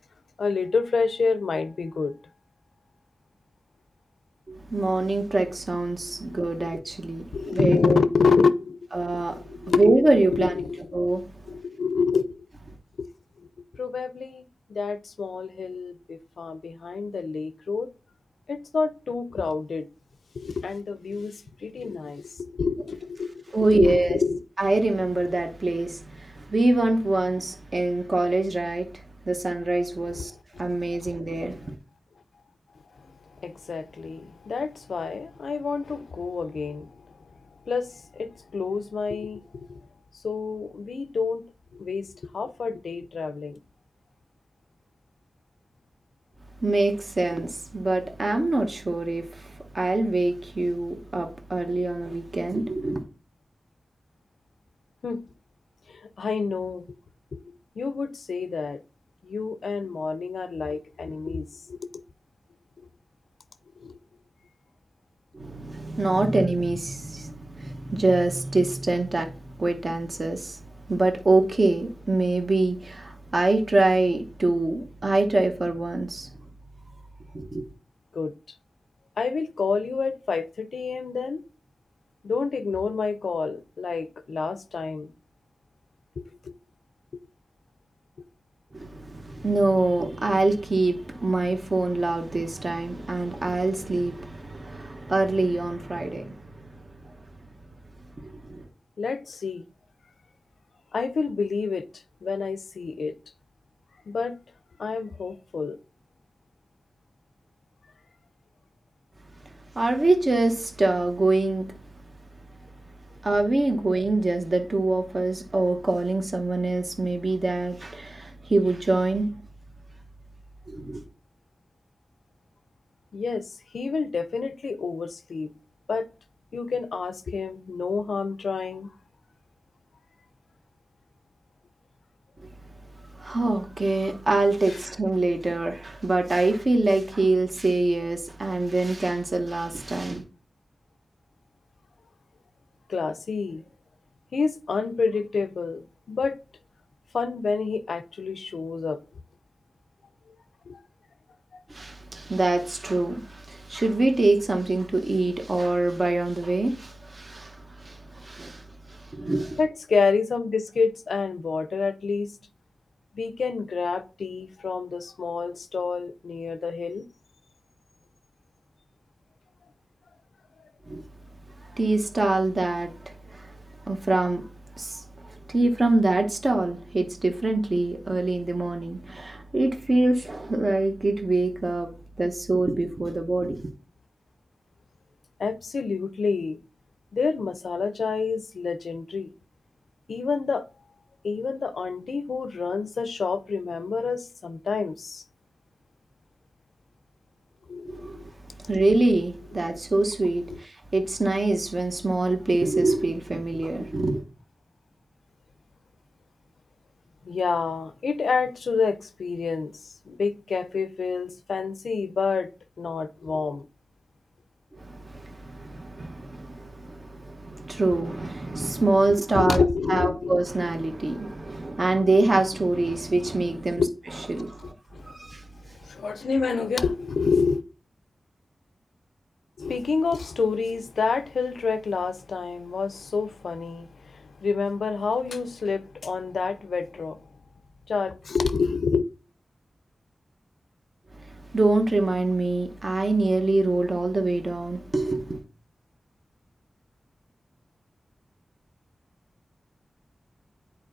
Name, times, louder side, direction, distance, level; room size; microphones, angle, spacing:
voice 1, 0.4-2.1 6.6-6.7 7.3-8.8 9.3-9.8 10.3-10.8 11.5-12.5 13.0-13.1 13.4-13.5 13.7-14.4 14.7-17.9 18.5-19.9 20.3-23.4 23.8-24.4 30.1-30.3 31.0-31.2 33.0-33.1 33.4-37.1 37.7-39.8 40.2-41.4 41.7-43.6 55.0-55.2 55.9-56.9 57.3-58.8 59.2-62.0 63.8-64.0 78.1-78.3 79.2-81.4 82.2-85.1 86.2-86.5 99.0-99.6 100.9-101.9 102.2-103.1 104.1-104.4 104.8-105.8 123.1-125.5 125.9-126.1 126.5-128.9 134.7-134.8 142.9-143.6 144.3-146.4 147.1-149.0 150.7-150.8 151.5-151.6 159.6-162.4 163.1-167.0 185.4-186.6 187.1-189.3 190.1-190.6 191.2-195.2 197.7-198.2 200.5-200.6 207.2-212.5 212.8-213.6 219.3-220.3 223.8-223.9 224.6-225.1 225.8-227.6 229.6-237.2 237.9-239.0, left 5 dB, 90° left, 0.5 m, -28 dB
voice 2, 4.5-8.0 8.9-10.5 10.9-11.3 23.5-24.2 24.6-30.3 30.6-31.7 46.6-53.0 65.3-70.6 70.9-76.3 77.3-77.6 88.7-96.6 97.0-97.1 98.2-98.6 109.7-111.7 113.2-119.3 120.7-121.0 132.4-132.5 133.2-140.2 151.7-158.6 158.9-159.6 170.9-171.1 171.6-173.6 173.8-174.5 174.7-181.9 182.2-183.7 197.9-198.3 198.7-204.2 214.7-219.6 219.9-223.8 224.3-224.7 225.1-225.4 241.1-245.4, right 2 dB, 45° right, 0.9 m, -25 dB
9.7 x 4.3 x 2.6 m
wide cardioid pair, 85°, 0 cm